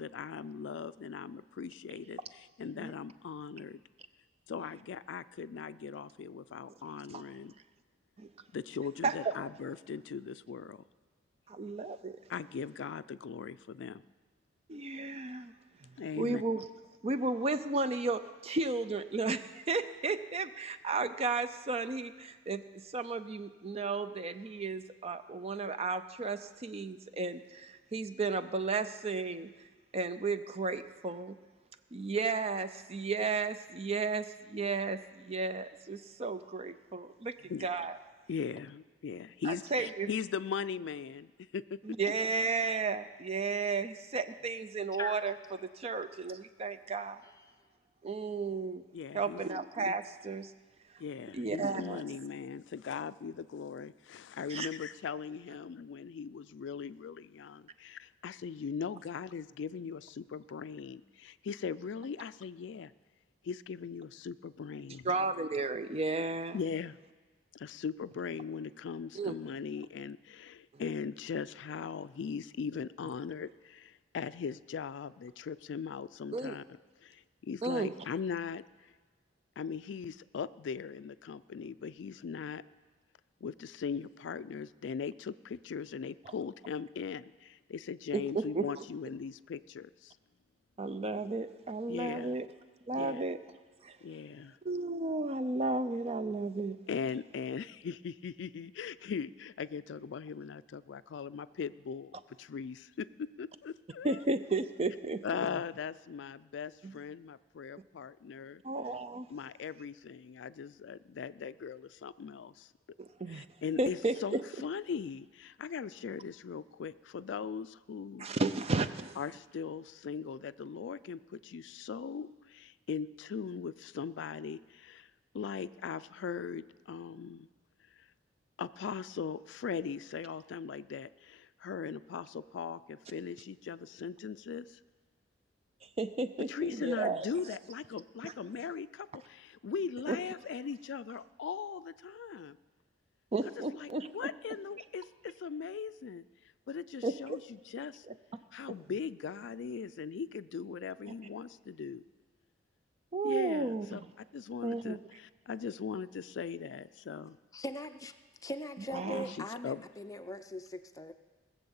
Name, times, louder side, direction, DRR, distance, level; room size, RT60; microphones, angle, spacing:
voice 1, 0.0-3.8 4.5-7.5 8.5-10.8 12.3-14.0 16.0-16.4 37.5-37.7 38.3-41.6 48.9-49.4 51.0-62.9 63.4-65.1 66.5-67.0 67.5-76.6 77.0-78.6 79.6-82.6 83.4-90.2 91.9-92.4 92.9-93.2 94.0-94.6 96.9-104.2 105.2-108.6 109.3-112.7 113.3-118.3 119.2-125.1 125.3-127.5 128.6-134.8 136.5-142.6 143.7-146.2 146.7-148.0 148.5-152.0 153.2-154.0 154.3-157.4 159.0-159.8, left 6 dB, 70° left, 16 dB, 0.3 m, -40 dB
voice 2, 11.5-12.2 14.7-15.5 16.2-16.6 17.0-22.6 22.9-29.5 29.9-31.3 31.9-38.0 39.4-40.1 41.9-45.3 45.6-47.2 48.0-48.8 49.1-50.5 51.3-52.2 54.5-54.7 65.0-66.6 69.1-69.4 76.3-76.6 77.6-77.9 86.3-86.4 88.1-88.7 90.8-92.5 92.9-93.4 93.8-94.0 94.6-96.8 104.0-105.2 106.8-106.9 108.6-109.3 113.0-113.5 113.8-114.4 118.2-119.2 136.0-137.3 138.2-138.3 140.1-140.2 143.3-144.3 147.0-147.4 148.1-148.2 153.1-154.1 154.6-155.0 158.9-159.3, right 3 dB, 35° right, 11 dB, 0.5 m, -33 dB
voice 3, 157.5-158.1 158.4-161.1, left 1 dB, 20° left, 9 dB, 0.5 m, -41 dB
19.0 x 7.3 x 7.1 m, 1.4 s
head